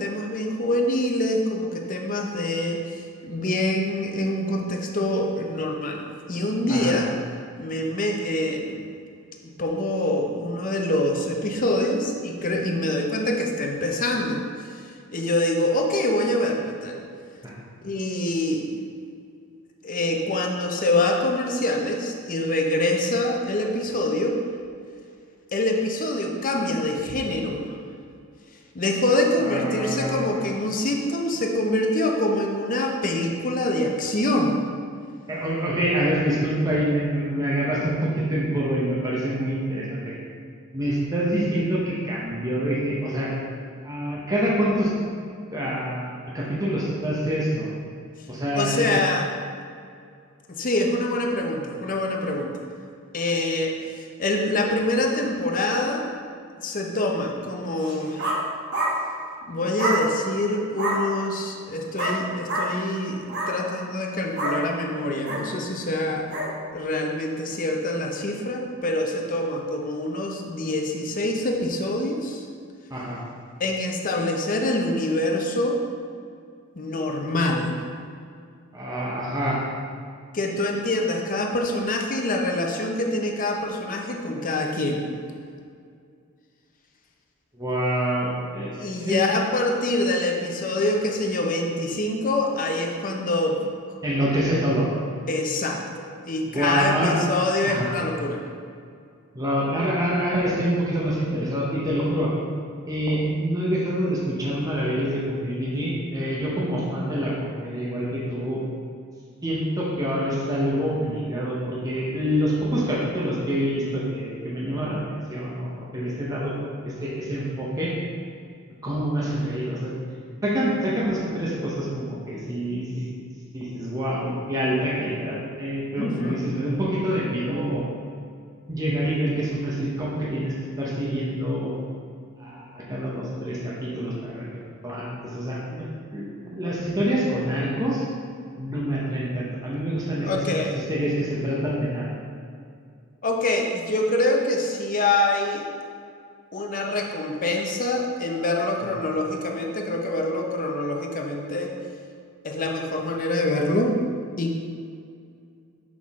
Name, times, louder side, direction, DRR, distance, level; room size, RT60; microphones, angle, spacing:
voice 1, 0.0-6.0 6.3-7.1 7.6-8.9 9.4-14.4 14.7-14.8 15.1-17.0 17.8-18.6 19.8-24.4 25.5-27.7 28.7-34.6 48.5-49.2 50.5-52.5 53.1-56.1 56.6-58.2 59.4-66.2 66.7-72.4 73.6-75.8 76.8-77.7 80.3-85.0 88.8-93.6 95.3-98.4 126.0-126.4 140.2-140.8 143.2-145.7 146.5-151.7 152.4-153.9 154.4-154.5, left 1 dB, 40° left, 1 dB, 0.7 m, -25 dB
voice 2, 29.4-30.4 35.3-40.1 40.7-43.3 43.8-44.9 45.5-47.7 48.3-48.9 72.9-73.2 78.7-79.6 87.5-89.2 94.0-94.9 96.5-97.2 97.6-97.9 99.3-102.3 102.9-108.6 109.4-116.5 116.8-117.9 118.8-119.9 120.4-123.1 123.5-127.8 128.7-131.7 132.4-134.5 134.8-135.9 136.1-138.1 138.6-140.4 140.9-142.2, equal, 15° right, -5 dB, 1.0 m, -26 dB
sound 1, 57.8-58.4 58.7-59.0 59.8-60.0 60.8-61.0 62.0-62.2 62.5-62.7 63.2-63.5 64.4-64.6 65.2-65.4 66.3-66.5, right 2 dB, 55° right, 1.2 m, -26 dB
6.2 x 6.1 x 3.6 m, 2.3 s
head